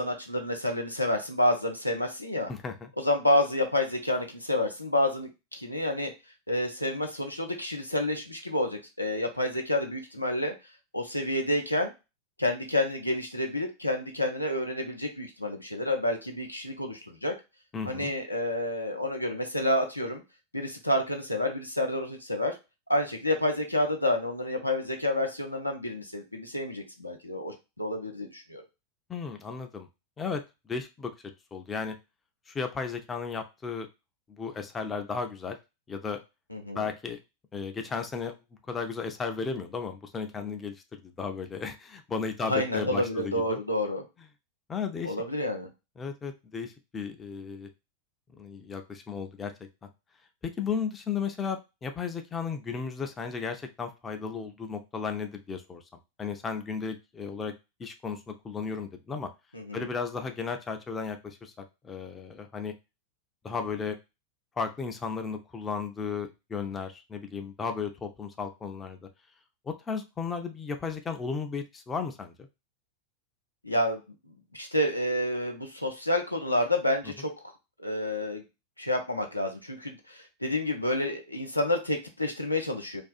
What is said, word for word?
sanatçıların eserlerini seversin, bazılarını sevmezsin ya. O zaman bazı yapay zekânınkini seversin, bazınınkini hani, eee, sevmez. Sonuçta o da kişiselleşmiş gibi olacak. Eee, yapay zekâ da büyük ihtimalle o seviyedeyken kendi kendini geliştirebilip kendi kendine öğrenebilecek büyük ihtimalle bir şeyler. Ha, belki bir kişilik oluşturacak. Hı Hani, hı. eee, ona göre mesela atıyorum birisi Tarkan'ı sever, birisi Serdar Ortaç'ı sever. Aynı şekilde yapay zekâda da hani onların yapay zekâ versiyonlarından birini sevip birini sevmeyeceksin belki de. O şekilde olabilir diye düşünüyorum. Hımm, anladım. Evet, değişik bir bakış açısı oldu. Yani, şu yapay zekânın yaptığı bu eserler daha güzel ya da Hı hı. belki, eee, geçen sene bu kadar güzel eser veremiyordu ama bu sene kendini geliştirdi. Daha böyle bana hitap Aynen, etmeye başladı olabilir. gibi. Doğru, doğru. Ha, değişik. Olabilir yani. Evet, evet, değişik bir, eee, ııı, yaklaşım oldu gerçekten. Peki bunun dışında mesela yapay zekânın günümüzde sence gerçekten faydalı olduğu noktalar nedir diye sorsam? Hani sen gündelik, eee, olarak iş konusunda kullanıyorum dedin ama Hı böyle hı. biraz daha genel çerçeveden yaklaşırsak, eee, hani daha böyle farklı insanların da kullandığı yönler, ne bileyim, daha böyle toplumsal konularda. O tarz konularda bir yapay zekânın olumlu bir etkisi var mı sence? Ya, işte, eee, bu sosyal konularda Hı bence hı. çok, eee, şey yapmamak lazım. Çünkü dediğim gibi, böyle, insanları tek tipleştirmeye çalışıyor.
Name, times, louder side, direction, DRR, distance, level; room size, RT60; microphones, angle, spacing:
voice 1, 0.0-2.5 3.0-6.1 6.5-10.5 10.9-11.9 12.4-17.3 17.9-20.2 20.5-22.6 22.9-28.6 36.5-36.8 42.4-44.0 45.0-45.7 59.5-59.9 73.6-74.0 74.5-77.3 77.8-78.4 78.8-83.0, left 1 dB, 85° left, 4 dB, 0.5 m, -29 dB
voice 2, 2.5-2.9 17.7-18.1 29.1-29.9 30.2-31.1 31.5-32.0 32.5-33.9 34.3-35.6 35.9-36.2 36.7-37.2 37.5-38.4 38.7-43.6 44.7-45.2 46.0-47.7 48.3-49.5 49.8-49.9 50.4-55.8 56.2-57.5 57.8-59.3 59.7-62.7 63.4-64.0 64.6-69.0 69.6-72.5, left 5 dB, 20° left, 6 dB, 0.3 m, -34 dB
2.5 x 2.3 x 2.4 m, 0.26 s
figure-of-eight pair, 90°, 0 cm